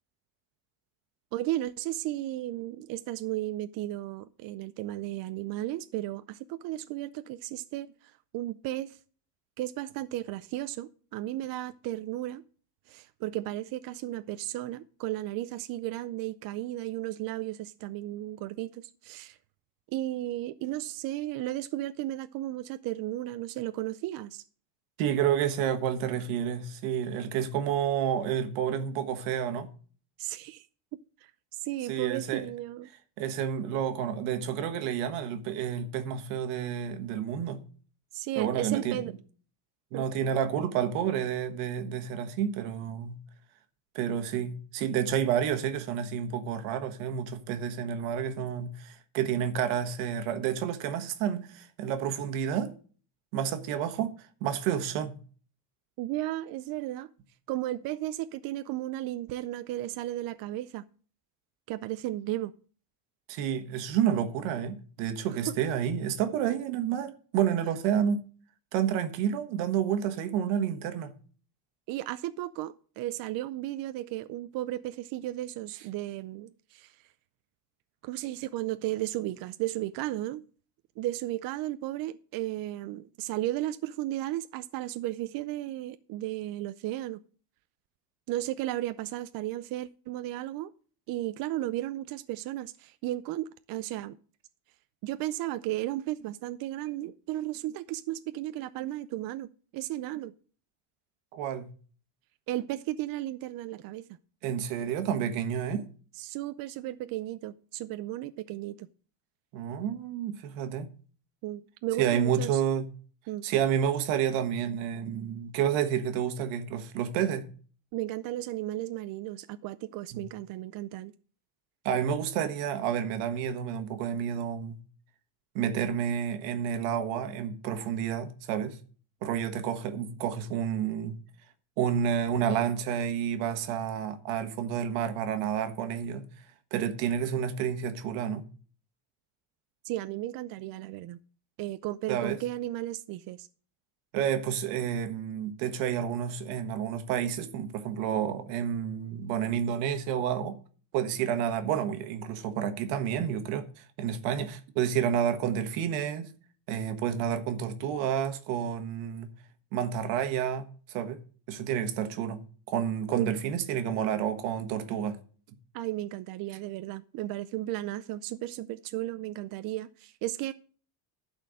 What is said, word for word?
Oye, no sé si estás muy metido en el tema de animales, pero hace poco he descubierto que existe un pez que es bastante gracioso. A mí me da ternura porque parece casi una persona con la nariz así grande y caída y unos labios así también gorditos. Y, y no sé, lo he descubierto y me da como mucha ternura. No sé, ¿lo conocías? Sí, creo que sé a cuál te refieres. Sí, el que es como el pobre es un poco feo, ¿no? Sí, sí, Sí, ese, pobrecillo. ese lo conozco. De hecho, creo que le llaman el, pe- el pez más feo de- del mundo. Sí, Pero bueno, que es no el pez. tiene, no tiene la culpa el pobre de, de- de ser así, pero, pero sí. Sí, de hecho hay varios, ¿eh? Que son así un poco raros, ¿eh? Muchos peces en el mar que son, que tienen caras eh, ra- De hecho, los que más están en la profundidad, más hacia abajo, más feos son. Ya, es verdad. Como el pez ese que tiene como una linterna que le sale de la cabeza, que aparece en Nemo. Sí, eso es una locura, ¿eh? De hecho, que esté ahí. Está por ahí en el mar, bueno, en el océano, tan tranquilo, dando vueltas ahí con una linterna. Y hace poco eh, salió un vídeo de que un pobre pececillo de esos, de, mm, ¿cómo se dice cuando te desubicas? Desubicado, ¿no? Desubicado, el pobre eh, salió de las profundidades hasta la superficie de- del océano. No sé qué le habría pasado, estaría enfermo de algo y claro, lo vieron muchas personas. Y en, con- o sea, yo pensaba que era un pez bastante grande, pero resulta que es más pequeño que la palma de tu mano. Es enano. ¿Cuál? El pez que tiene la linterna en la cabeza. ¿En serio? Tan pequeño, ¿eh? Súper, súper pequeñito. Súper mono y pequeñito. Mm, fíjate. Mm. Me Sí, hay gustan muchos. muchos. mm, Sí, a mí me gustaría también. em, ¿Qué vas a decir? ¿Que te gusta qué? ¿Los, los peces? Me encantan los animales marinos, acuáticos. Me encantan, me encantan. A mí me gustaría. A ver, me da miedo, me da un poco de miedo meterme en el agua en profundidad, ¿sabes? Rollo, te coge- coges un, un, eh, una lancha y vas a- al fondo del mar para nadar con ellos, pero tiene que ser una experiencia chula, ¿no? Sí, a mí me encantaría, la verdad. Eh, con- pero ¿con qué ¿Sabes? animales dices? Eh, pues eh, de hecho hay algunos en algunos países, como por ejemplo en, bueno, en Indonesia o algo, puedes ir a nadar, bueno, incluso por aquí también, yo creo, en España, puedes ir a nadar con delfines, eh, puedes nadar con tortugas, con mantarraya, ¿sabes? Eso tiene que estar chulo. Con, con Me- delfines tiene que molar o con tortugas. Ay, me encantaría, de verdad. Me parece un planazo. Súper, súper chulo. Me encantaría. Es que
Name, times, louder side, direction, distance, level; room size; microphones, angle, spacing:
voice 1, 1.3-9.0 9.6-12.4 12.9-19.4 19.9-24.4 30.2-30.7 31.2-32.9 38.1-39.1 39.9-40.1 56.0-57.1 57.5-60.9 61.7-62.5 65.3-65.6 71.9-77.0 78.0-80.4 81.0-87.2 88.3-90.7 91.1-94.2 95.0-99.5 99.7-100.3 102.5-104.0 106.1-108.9 111.4-112.6 113.3-113.5 117.9-121.1 139.8-141.2 141.6-143.5 163.1-163.3 165.7-170.5, right 15 dB, 50° right, 0.5 m, -34 dB
voice 2, 25.0-29.7 31.9-32.5 33.2-37.6 38.4-39.0 39.9-43.2 43.9-52.7 53.3-55.2 63.3-68.2 68.7-71.1 101.3-101.7 104.4-105.9 109.5-110.9 112.0-112.9 113.4-117.5 120.1-120.3 121.8-124.8 125.5-128.8 129.2-131.2 131.8-136.3 136.7-138.4 142.1-142.4 144.1-150.6 150.9-156.3 156.7-159.3 159.7-161.2 161.5-162.4 162.7-165.2, right 9 dB, 80° right, 1.4 m, -30 dB
11.5 x 4.4 x 7.6 m
cardioid pair, 130°, 45 cm